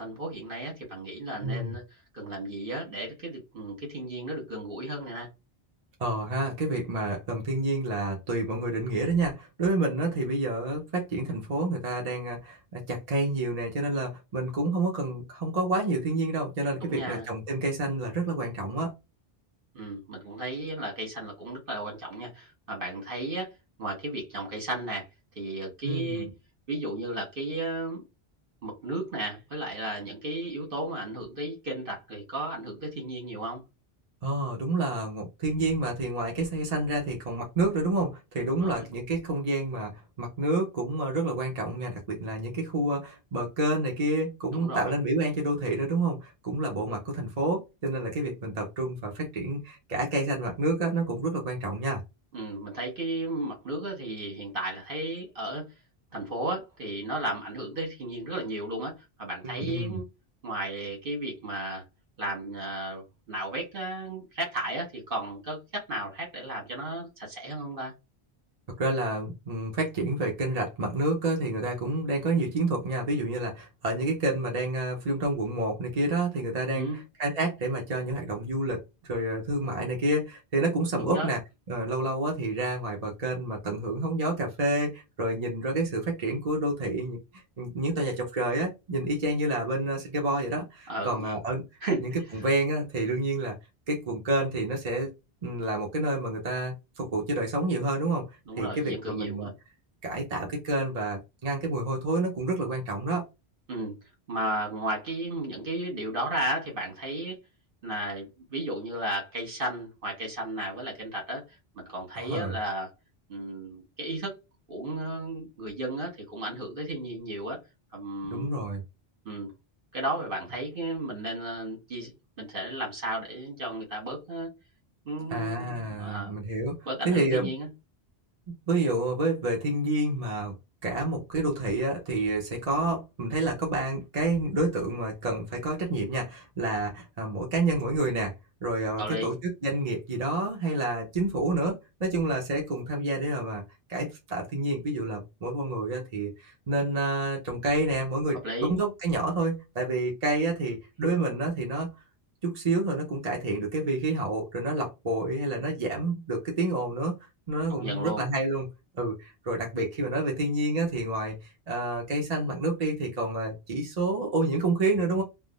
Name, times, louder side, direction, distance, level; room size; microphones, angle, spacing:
voice 1, 0.0-1.8 2.1-5.3 16.8-17.3 19.7-23.5 23.8-25.1 25.3-26.3 26.7-28.0 28.6-33.6 38.6-38.9 44.5-44.9 52.3-55.7 56.1-60.0 60.4-61.8 62.2-67.9 76.7-77.0 80.9-81.3 90.9-91.4 91.8-92.2 98.5-99.5 103.7-103.9 104.3-107.4 107.8-111.4 111.7-112.9 113.3-114.3 114.7-117.6 117.9-118.6 119.2-119.5 119.9-122.1 122.4-124.5 125.0-126.4 126.8-127.7 139.0-139.4 148.4-148.7 157.7-158.2, right 1 dB, 60° right, 1.5 m, -34 dB
voice 2, 1.4-1.7 6.0-18.9 25.8-26.3 34.2-52.0 59.4-60.0 68.8-81.4 81.7-91.6 92.0-93.6 93.9-95.1 95.4-98.3 98.6-99.5 100.0-103.3 112.2-112.5 118.3-118.8 125.3-126.8 127.0-127.5 128.7-130.5 130.8-138.3 138.6-143.6 143.9-151.9 152.4-157.1 157.5-158.7 158.9-165.2, right 2 dB, 40° right, 0.8 m, -29 dB
3.5 x 2.0 x 2.3 m
omnidirectional pair, 1.0 m